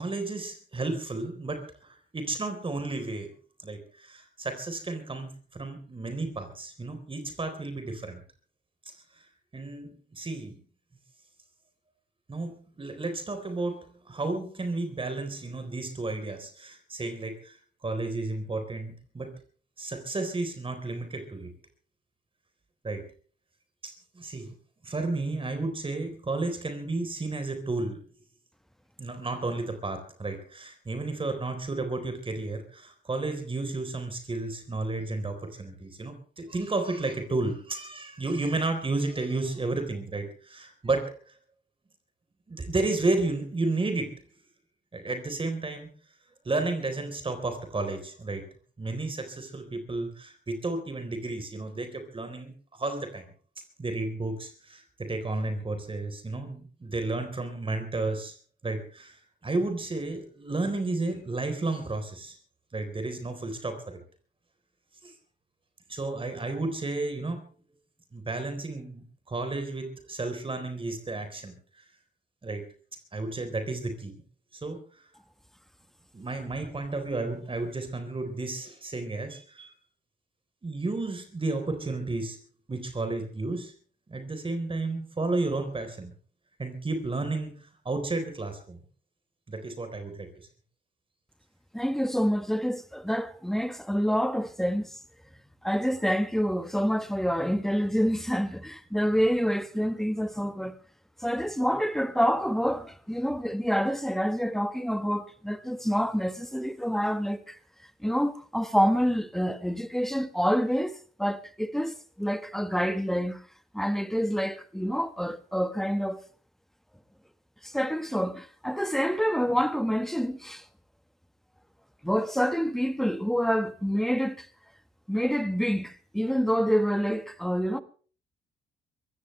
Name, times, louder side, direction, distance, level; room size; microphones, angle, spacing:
voice 1, 0.0-3.3 3.6-8.2 8.9-9.3 9.5-10.6 12.3-13.8 14.1-19.3 19.8-21.5 22.8-23.1 23.8-24.5 24.8-28.0 29.0-41.2 42.5-44.1 44.9-45.9 46.4-48.4 48.8-53.3 53.8-58.4 58.6-62.4 62.7-64.0 65.0-65.1 65.9-67.4 68.1-71.8 72.4-72.6 73.1-74.2 74.5-75.0 76.1-79.7 80.6-82.4 82.7-83.7 84.1-86.1 86.6-88.8 89.5-90.3, right 2 dB, 25° right, 4.0 m, -32 dB
voice 2, 91.7-95.0 95.6-100.8 101.2-107.6 108.0-113.4 113.7-116.2 117.6-120.6 122.0-124.5 125.1-127.8, equal, ahead, 1.4 m, -27 dB
23.0 x 16.0 x 3.3 m
cardioid pair, 90°, 20 cm